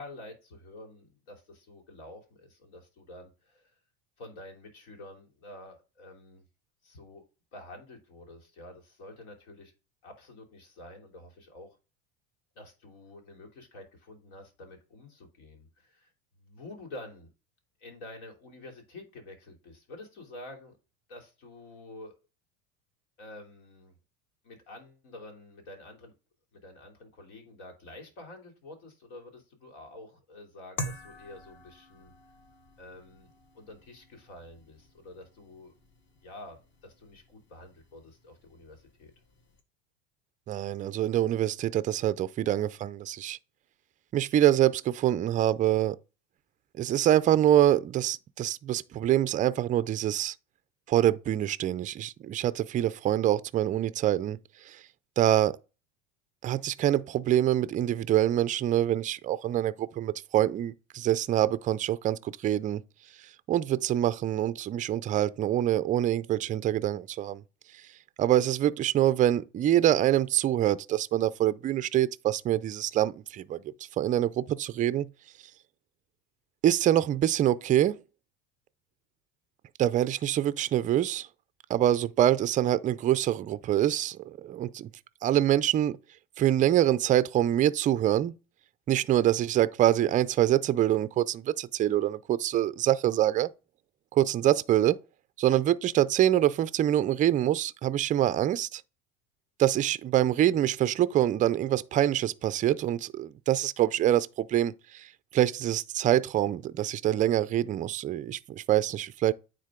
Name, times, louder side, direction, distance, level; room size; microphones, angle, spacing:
voice 1, 0.0-3.7 4.2-6.5 6.8-7.2 7.5-9.7 10.0-11.8 12.5-17.3 17.8-20.8 21.1-22.2 23.2-24.0 24.4-26.1 26.5-32.1 32.8-35.7 36.2-39.1, left 2 dB, 75° left, 3.1 m, -48 dB
sound 1, 30.8-39.6, left 1 dB, 35° left, 1.2 m, -46 dB
voice 2, 40.5-43.4 44.1-46.0 46.8-50.3 50.9-54.4 54.7-54.8 55.2-55.6 56.4-62.8 63.5-67.4 68.2-75.1 76.6-78.0 79.8-81.3 81.7-84.9 85.2-86.0 86.4-88.3 88.9-93.5 94.1-95.0 95.4-98.8 99.6-109.3, right 12 dB, 25° right, 0.3 m, -25 dB
9.3 x 3.8 x 3.7 m
supercardioid pair, 125°, 33 cm